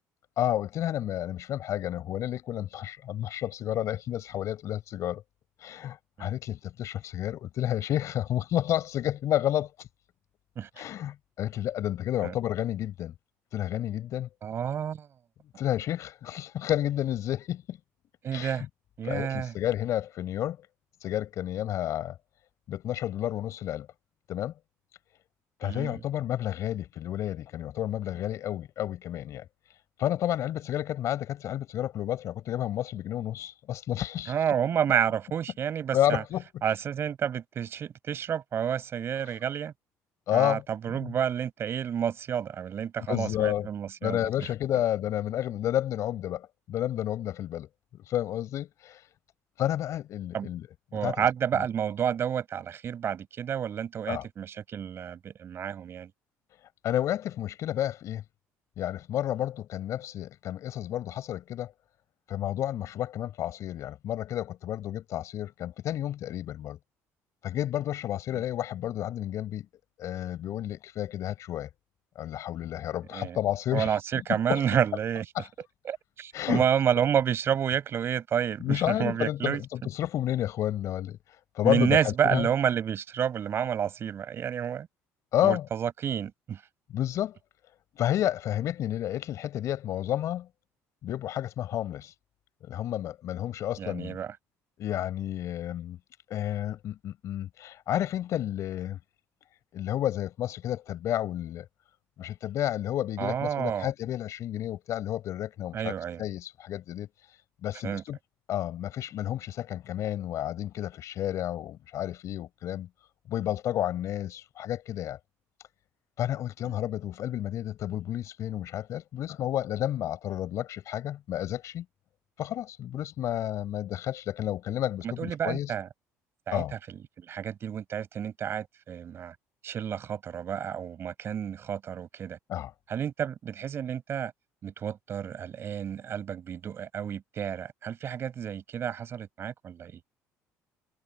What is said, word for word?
آه، قُلت لها: "أنا ما أنا مش فاهم حاجة، أنا هو أنا ليه كل أمّا أش أمّا أشرب سيجارة ألاقي الناس حواليّا تقول لي هات سيجارة؟" إمم. قالت لي: "أنت بتشرب سجاير؟" قُلت لها: "يا شيخة هو موضوع السجاير هنا غلط؟" قالت لي: "لأ، ده أنت كده آآ يُعتبر غني جدًا." قُلت لها: "غني جدًا؟" آه. قُلت لها: "يا شيخ غني جدًا إزاي؟" إيه ده؟ فقالت لي: ياه! "السجاير هنا في نيويورك، السجاير كان أيامها باتناشر دولار ونُص العلبة، تمام؟ فده إمم. يُعتبر مبلغ غالي في الولاية دي، كان يُعتبر مبلغ غالي أوي، أوي كمان يعني." فأنا طبعًا علبة السجاير اللي كانت معايا ده كانت علبة سيجارة كليوباترا، أنا كنت جايبها من مصر بجنيه ونُص أصلًا. آه، هم ما يعرفوش يعني، ما بس ع على يعرفوش. أساس أنت بتش بتشرب، فهو السجاير غالية، آه. فاعتبروك بقى اللي أنت إيه، المصيادة أو اللي أنت خلاص بقيت في بالضبط. ده أنا المصيادة. يا باشا كده ده أنا من أغنى ده أنا ابن العُمدة بقى، ده أنا ابن العُمدة في البلد، فاهم قصدي؟ فأنا بقى ال طب ال بتاعة وعدّى بقى الخروج الموضوع دوّة على خير بعد كده والّا أنت وقعت آه. في مشاكل ب معاهم يعني؟ أنا وقعت في مشكلة بقى في إيه، يعني في مرّة برضه كان نفس كان قصص برضه حصلت كده في موضوع المشروبات كمان في عصير، يعني في مرّة كده كنت برضه جِبت عصير كان في تاني يوم تقريبًا برضه، فجيت برضه أشرب عصير إمم. ألاقي واحد برضه يعدّي من جنبي آآ بيقول لي: "كفاية كده هات شوية." أقول لا حول الله يا رب حتى آآ هو العصير العصير كمان والّا إيه؟ هم أومال هم بيشربوا وياكلوا إيه طيب؟ مش ما عارف أنا أنتم بياكلوش. أنتم بتصرفوا منين يا أخوانا والّا إيه؟ من فبرضه الناس دخلت بقى اللي لها هم اللي بيشربوا، اللي معاهم العصير بقى، يعني هو آه، مرتزقين. بالضبط. فهي فهّمتني ليه، قالت لي الحتّة ديّة معظمها بيبقوا حاجة اسمها homeless اللي هم ما ما لهمش يعني إيه أصلًا بقى؟ يعني آمم، آآ، إمم، إمم، إمم، عارف أنت ال اللي هو زي في مصر كده التبّاع وال مش التبّاع، اللي هو بييجي لك مثلًا يقول لك آه. هات يا بيه العشرين جنيه وبتاع، اللي هو بالركنة ومش عارف أيوه، أيوه. السايس وحاجات زي ديّة، بس بأسلوب فهمتك. آه، ما فيش ما لهمش سكن كمان وقاعدين كده في الشارع ومش عارف إيه والكلام، وبيبلطجوا على الناس وحاجات كده يعني. فأنا قُلت يا إمم. نهار أبيض وفي قلب المدينة ديّة، طب والبوليس فين ومش عارف إيه، قالت البوليس ما هو لا دام ما اعترضلكش في حاجة، ما أذاكش، فخلاص البوليس ما ما يتدخّلش، لكن لو كلّمك ما بأسلوب تقول لي مش بقى كويس أنت آه، ساعتها في ال في الحاجات دي وأنت عرفت إن أنت قاعد في مع شلة خطرة بقى أو مكان خطر وكده، آه، هل أنت بتحس إن أنت متوتر، قلقان، قلبك بيدق أوي، بتعرق، هل في حاجات زي كده حصلت معاك والّا إيه؟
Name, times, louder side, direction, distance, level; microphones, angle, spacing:
voice 1, 0.4-5.2 5.6-9.9 10.8-13.1 13.5-14.3 15.5-17.8 18.3-18.7 19.0-20.6 21.0-22.2 22.7-23.9 24.3-24.5 25.6-29.5 30.0-34.4 35.9-36.4 39.2-39.3 40.3-40.6 41.0-41.1 43.1-43.7 44.0-49.0 49.6-51.3 51.5-51.6 54.1-54.3 56.8-58.2 58.8-61.7 62.3-66.8 67.4-69.7 70.0-71.7 72.2-74.0 74.3-74.6 75.3-75.5 76.3-76.6 78.6-81.2 81.5-82.5 85.3-85.7 86.9-87.4 87.9-90.5 91.0-92.1 92.6-94.2 94.8-96.0 96.3-99.0 99.7-101.7 102.2-107.1 107.6-108.2 108.5-112.9 113.3-115.2 116.2-121.9 122.4-125.7 126.5-126.7 132.5-132.7, left 12 dB, 55° left, 4.3 m, -31 dB
voice 2, 14.4-15.1 18.2-18.7 19.0-19.5 25.6-26.0 34.3-36.2 36.6-39.7 40.3-44.3 50.3-50.5 50.9-56.1 73.1-73.4 73.7-75.3 75.8-79.6 81.6-84.9 85.4-86.6 93.8-94.3 103.2-103.9 105.7-106.2 107.8-108.0 125.0-125.9 126.5-129.4 129.6-132.4 132.9-134.3 134.6-140.0, right 8 dB, 40° right, 7.0 m, -30 dB
cardioid pair, 130°, 6 cm